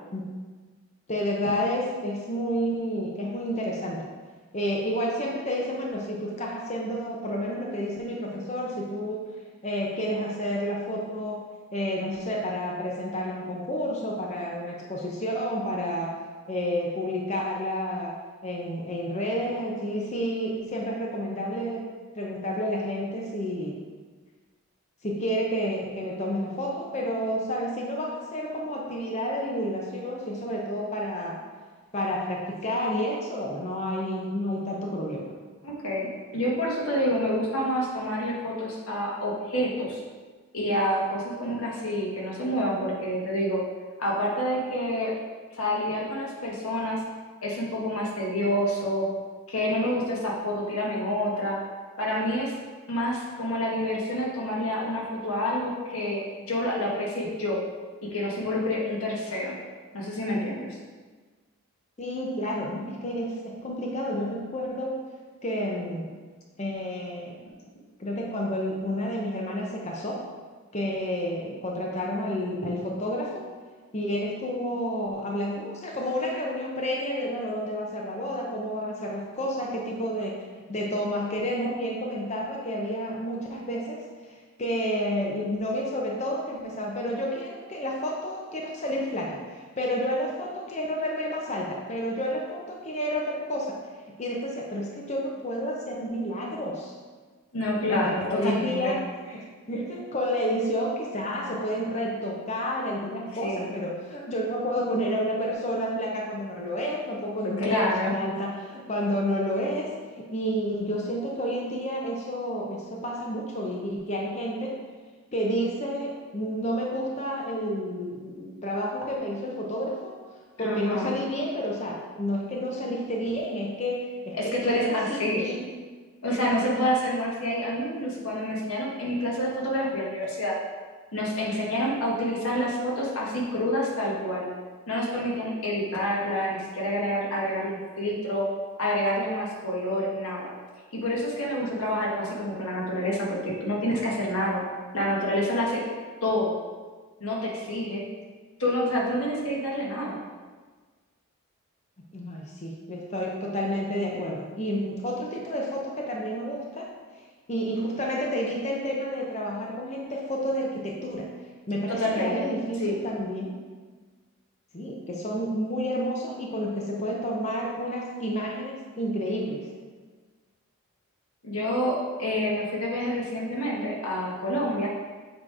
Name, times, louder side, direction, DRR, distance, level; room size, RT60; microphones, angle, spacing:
voice 1, 1.1-4.1 4.5-9.2 9.6-11.4 11.7-16.1 16.5-18.1 18.4-21.9 22.1-23.8 25.0-31.4 31.9-35.2 62.0-64.9 65.4-66.1 66.6-67.4 68.0-70.2 70.7-73.4 73.9-80.3 80.7-84.0 84.3-93.8 94.2-96.9 97.9-99.0 99.3-109.9 110.2-114.7 115.3-120.1 120.6-124.4 124.6-125.6 152.1-156.9 157.5-161.3 161.7-163.6 164.7-169.7, equal, 30° left, -2 dB, 0.7 m, -30 dB
voice 2, 35.6-36.1 36.3-40.0 40.5-43.6 44.0-45.1 45.5-47.0 47.4-49.1 49.5-51.6 52.0-52.5 52.9-57.6 58.0-59.6 59.9-60.8 97.5-98.9 103.4-103.7 107.6-108.1 120.6-121.2 124.3-125.4 126.2-130.6 131.1-134.5 134.9-138.4 138.8-140.5 140.9-144.6 144.9-145.8 146.2-146.6 147.2-148.0 148.6-150.2 161.9-162.4 162.8-162.9 171.4-174.9, equal, 90° left, -3 dB, 1.5 m, -28 dB
7.5 x 3.1 x 4.9 m, 1.4 s
head